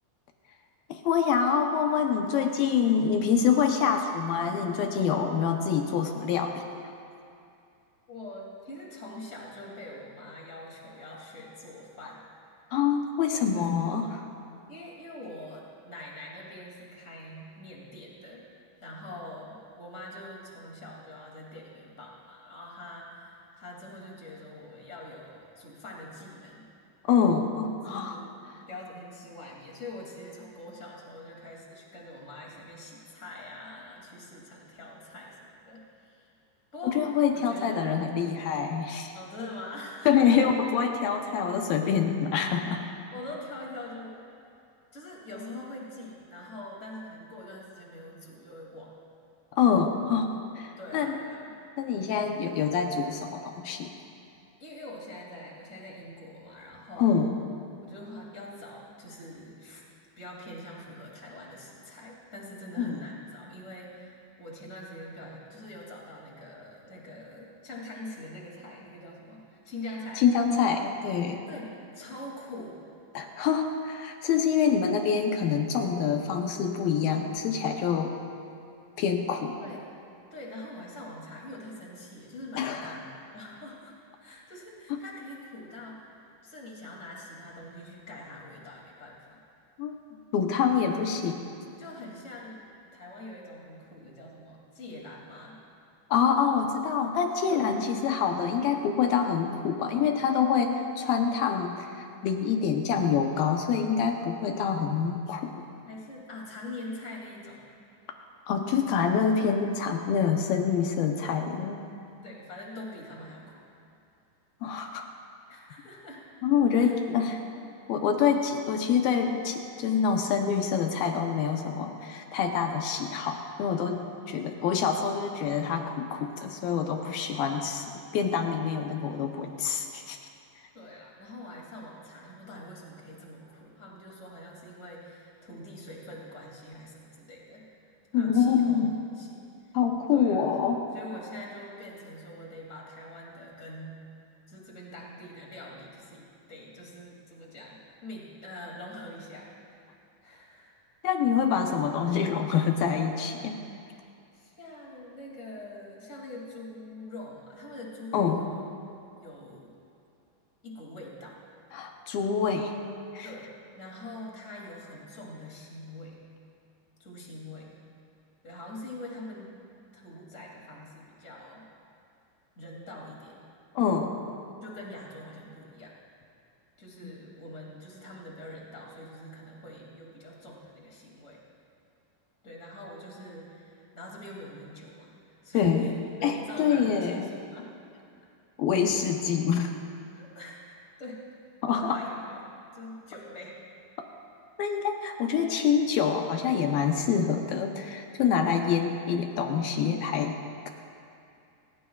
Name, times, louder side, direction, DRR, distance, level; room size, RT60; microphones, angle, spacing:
voice 1, 0.9-6.6 12.7-14.1 27.1-28.2 36.8-39.1 40.1-42.9 49.5-50.3 50.6-51.2 51.8-53.9 57.0-57.4 62.8-63.0 70.2-71.4 73.1-78.2 79.0-79.5 82.6-82.9 84.9-85.0 89.8-90.0 90.3-91.4 96.1-105.5 108.5-111.8 114.6-115.1 116.4-117.4 117.9-127.8 128.1-130.2 138.1-139.0 139.7-140.9 151.0-153.6 158.1-158.5 161.7-162.8 163.1-163.3 173.8-174.2 177.0-177.1 185.5-185.8 186.2-187.3 188.6-189.7 191.6-192.0 194.6-200.4, left 7 dB, 85° left, 3 dB, 2.1 m, -26 dB
voice 2, 8.1-12.2 13.3-14.1 14.7-18.4 18.8-26.7 27.8-28.4 28.7-36.3 36.7-38.3 39.1-40.5 43.1-44.2 44.9-48.9 50.8-51.5 54.0-54.1 54.6-57.3 57.8-59.8 60.2-70.2 71.5-72.8 79.6-80.0 80.3-83.9 84.2-89.4 90.8-91.1 91.8-92.6 92.9-95.6 97.5-97.7 105.9-107.7 112.2-113.6 115.5-116.2 116.7-117.0 130.7-137.8 138.1-138.8 139.1-139.8 140.1-140.5 140.9-144.0 144.5-149.5 149.8-149.9 150.2-150.7 154.3-158.6 159.1-159.7 160.6-161.3 163.2-166.2 167.0-167.7 168.4-169.5 169.9-171.7 172.5-173.4 174.6-175.9 176.8-181.4 182.4-187.7 190.1-191.2 191.7-192.4 192.7-193.6, left 1 dB, 25° left, -3 dB, 1.7 m, -44 dB
30.0 x 16.5 x 2.4 m, 2.6 s
omnidirectional pair, 5.3 m